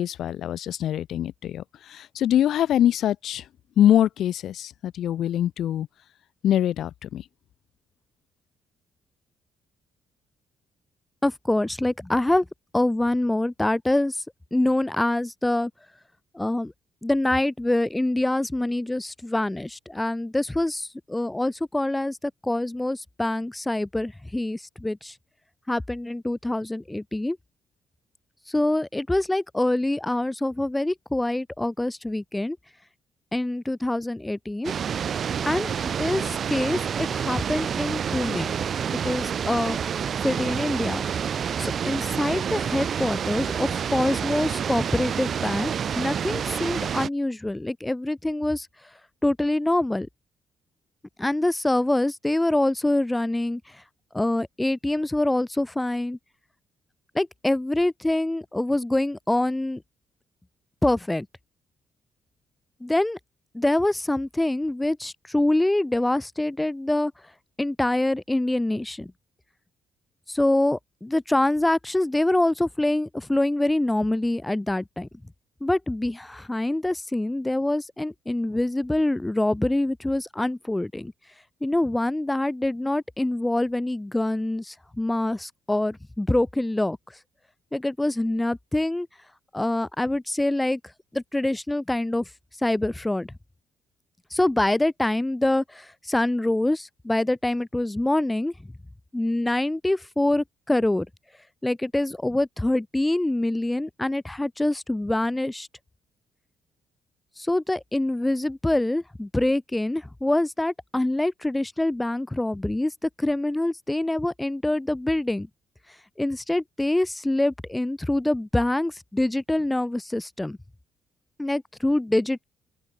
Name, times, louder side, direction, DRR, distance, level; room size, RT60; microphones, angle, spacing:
voice 1, 0.0-3.4 3.8-5.9 6.4-7.2, left 11 dB, 70° left, 0.5 m, -23 dB
voice 2, 11.2-12.5 12.7-14.2 14.5-15.7 16.3-16.7 17.0-22.2 22.4-25.1 25.7-27.4 28.5-32.6 33.3-34.7 35.5-38.5 39.0-39.8 40.2-41.0 41.6-48.7 49.2-50.1 51.2-53.6 54.1-56.2 57.1-59.8 60.8-61.3 62.8-63.2 63.5-67.1 67.6-69.1 70.3-75.1 75.6-81.1 81.6-87.0 87.7-89.1 89.5-90.8 91.1-92.2 92.6-93.3 94.3-98.5 99.1-101.1 101.6-105.7 107.4-115.5 116.2-120.6 121.4-122.4, left 1 dB, 10° left, 0.4 m, -25 dB
sound 1, 34.6-47.1, right 7 dB, 55° right, 0.7 m, -28 dB
open air
cardioid pair, 80°, 0 cm